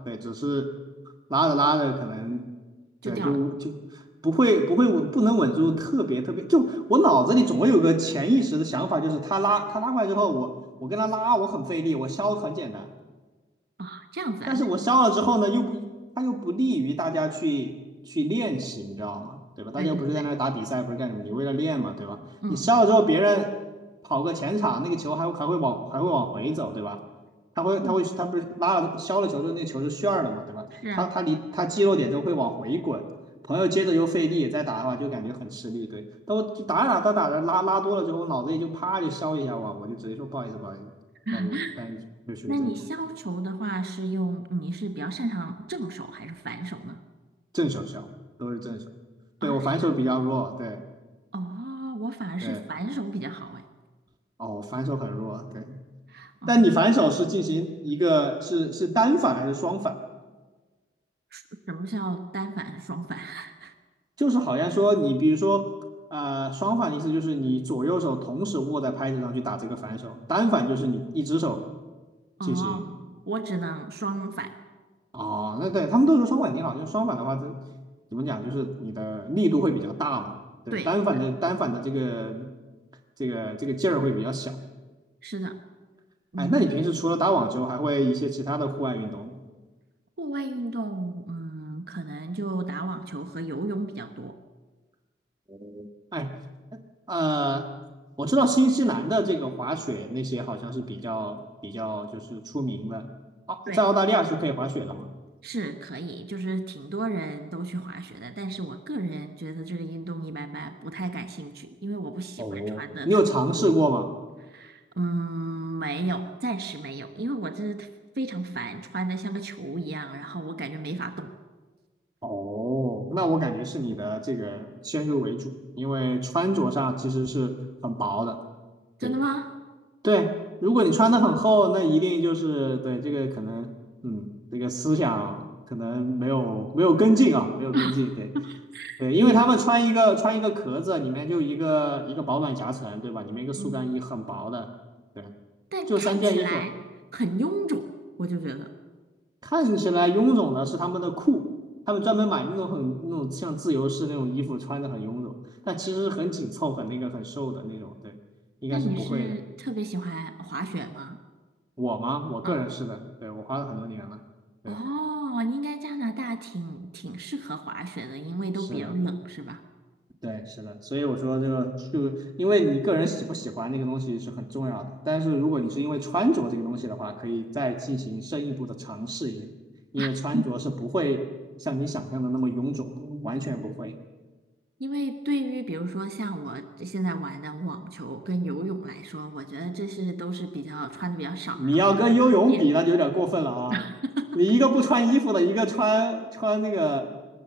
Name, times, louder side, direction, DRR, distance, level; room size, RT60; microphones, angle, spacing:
voice 1, 0.1-0.7 1.3-2.4 3.1-3.7 4.2-10.5 10.8-12.9 14.5-15.9 16.2-17.7 18.1-22.2 22.5-23.5 24.1-27.0 27.6-30.7 31.0-33.0 33.5-40.9 41.3-42.0 42.3-42.7 47.5-48.1 48.4-48.8 49.4-50.8 52.4-52.6 54.4-55.8 56.5-60.0 64.2-65.6 66.1-71.6 72.4-72.9 75.1-77.6 78.1-80.4 80.7-82.5 83.2-84.6 86.4-89.4 95.5-95.9 96.1-96.3 97.1-97.7 98.2-103.1 103.5-105.1 112.4-114.1 122.2-127.5 127.8-128.4 129.0-129.2 130.0-130.3 130.6-133.7 134.0-138.3 139.0-144.7 145.2-145.3 145.9-146.6 149.4-151.4 151.9-155.3 155.7-158.2 158.6-159.3 161.8-164.2 164.6-164.8 168.7-168.9 170.2-179.5 179.9-181.2 181.6-183.9 191.5-193.8 194.4-197.0, right 1 dB, 20° right, 5 dB, 1.6 m, -25 dB
voice 2, 3.0-3.4 13.8-14.8 19.8-20.3 22.4-22.7 27.8-28.0 30.7-31.1 41.3-41.8 42.5-47.0 49.4-49.9 51.3-53.7 56.1-56.6 61.3-61.4 61.7-63.7 72.4-74.6 80.7-80.9 85.2-85.6 86.3-86.7 90.2-94.4 103.7-103.9 105.4-113.1 113.5-113.7 114.5-117.9 118.2-121.3 129.0-129.5 137.7-137.9 138.3-139.5 143.5-143.8 145.7-146.7 147.1-147.9 148.2-148.7 158.7-161.2 162.4-162.7 164.7-169.6 180.0-180.4 184.8-191.9 192.3-192.7 193.7-194.4, right 2 dB, 55° right, 7 dB, 1.1 m, -32 dB
22.5 x 19.5 x 7.1 m, 1.3 s
head